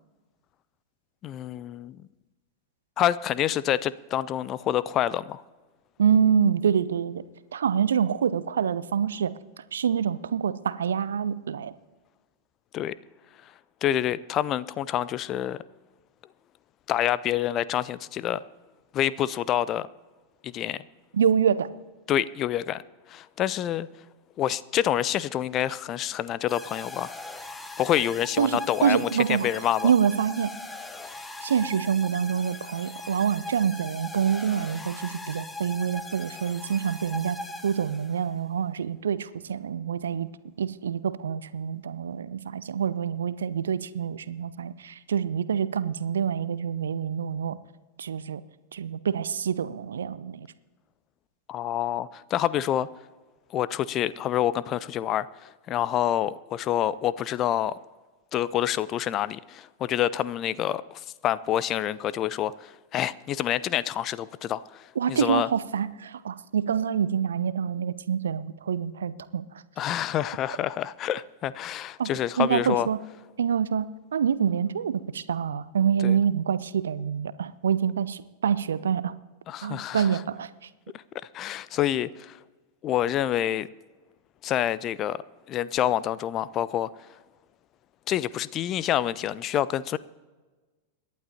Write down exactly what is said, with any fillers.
嗯，他肯定是在这当中能获得快乐吗？嗯，对对对对对，他好像这种获得快乐的方式是那种通过打压来。对，对对对，他们通常就是打压别人来彰显自己的微不足道的一点优越感。对优越感。但是我这种人现实中应该很很难交到朋友吧？不会有人喜但欢当抖 是但是 M，天天不不不，被人骂吧？你有没有发现，现实生活当中的朋友，往往这样子的人跟另外一个就是比较卑微的，或者说是经常被人家收走能量的人，往往是一对出现的。你会在一一一个朋友圈当中的人发现，或者说你会在一对情侣身上发现，就是一个是杠精，另外一个就是唯唯诺诺，就是就是被他吸走能量的那种。哦，但好比说，我出去，好比说我跟朋友出去玩儿，然后我说我不知道德国的首都是哪里，我觉得他们那个反驳型人格就会说，哎，你怎么连这点常识都不知道？哇，这句话你怎么？好烦！哇，你刚刚已经拿捏到了那个精髓了，我头已经开始痛了。就哦，是好应比如说，该会说，应该会说啊，你怎么连这个都不知道啊？然后你对，你很怪气一点儿的，我已经在学半学半了，半演了。所以我认为在这个人交往当中嘛，包括这就不是第一印象的问题了，你需要跟尊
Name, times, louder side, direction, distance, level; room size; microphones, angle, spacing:
voice 1, 1.2-2.1 3.0-5.4 12.7-12.9 13.8-15.6 16.9-18.4 18.9-19.9 20.4-20.8 22.1-22.8 23.1-23.9 24.4-27.2 27.8-29.9 51.5-52.9 53.5-57.8 58.3-65.5 69.8-72.9 76.0-76.2 79.5-80.1 81.3-82.4 82.8-83.7 84.4-85.2 85.5-86.9 88.1-90.0, left 11 dB, 35° left, 0.4 m, -27 dB
voice 2, 6.0-7.2 7.5-11.7 21.1-21.7 28.4-29.5 29.8-30.5 31.4-37.4 37.6-40.3 40.6-47.6 48.0-48.4 48.7-50.5 65.0-69.4 72.0-72.1 72.4-73.0 73.4-79.1 79.6-80.5, right 7 dB, 65° right, 0.5 m, -26 dB
sound 1, 26.5-38.3, left 2 dB, 10° left, 0.9 m, -40 dB
26.5 x 11.5 x 2.9 m
figure-of-eight pair, 90°, 0 cm